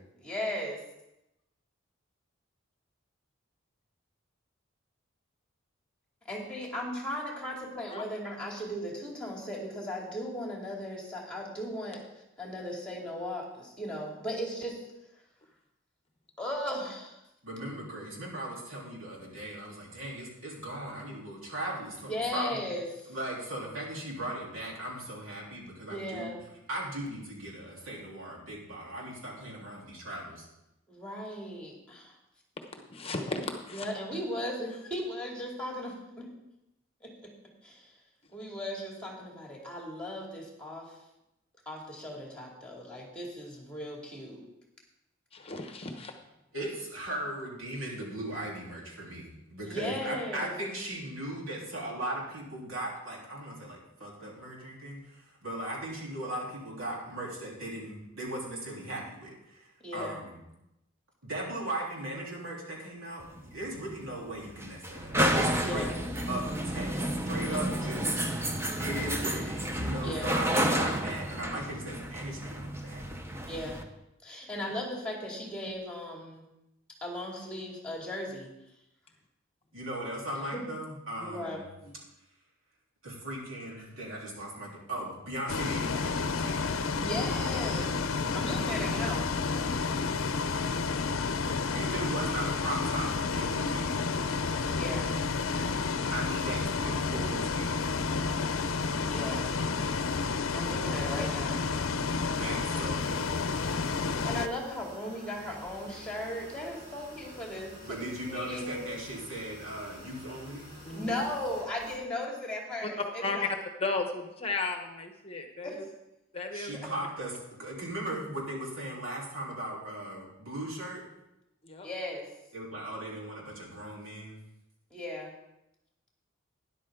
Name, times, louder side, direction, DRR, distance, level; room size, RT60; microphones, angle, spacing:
voice 1, 0.1-0.8 6.3-12.0 12.4-14.8 16.4-17.2 22.1-23.1 25.9-26.4 30.9-32.2 33.7-36.3 37.0-37.1 37.6-37.9 38.3-41.0 41.7-44.4 49.6-50.5 59.8-60.2 65.6-66.0 67.5-68.0 70.0-70.3 73.5-73.8 74.2-76.4 77.0-78.5 80.5-80.6 81.3-81.6 87.0-88.0 88.3-89.3 94.7-95.1 99.0-99.5 100.5-101.6 104.2-108.9 110.9-113.5 115.6-115.8 116.7-116.9 121.8-122.3 124.9-125.3, left 1 dB, 5° left, -1 dB, 2.5 m, -37 dB
voice 2, 17.4-22.6 23.1-26.3 26.7-30.5 46.5-60.4 61.2-65.9 66.3-68.1 68.8-73.0 79.7-81.7 83.0-86.6 91.7-94.3 96.1-97.7 102.3-103.3 107.8-110.7 116.5-121.0 122.5-124.4, right 1 dB, 75° right, -3 dB, 3.6 m, -38 dB
voice 3, 32.9-33.9 45.3-46.1 59.9-60.1 81.8-81.9 88.4-88.6 110.8-111.2 112.8-112.9 113.2-113.4 113.8-115.8 116.3-116.8 121.6-121.9, left 3 dB, 30° left, 5 dB, 1.0 m, -35 dB
sound 1, 63.2-73.8, right 1 dB, 10° right, 0.8 m, -31 dB
Bus, 85.5-104.5, left 4 dB, 75° left, 0.6 m, -30 dB
sound 2, 103.0-112.0, equal, 30° right, 4.7 m, -49 dB
12.5 x 10.5 x 3.8 m, 0.88 s
head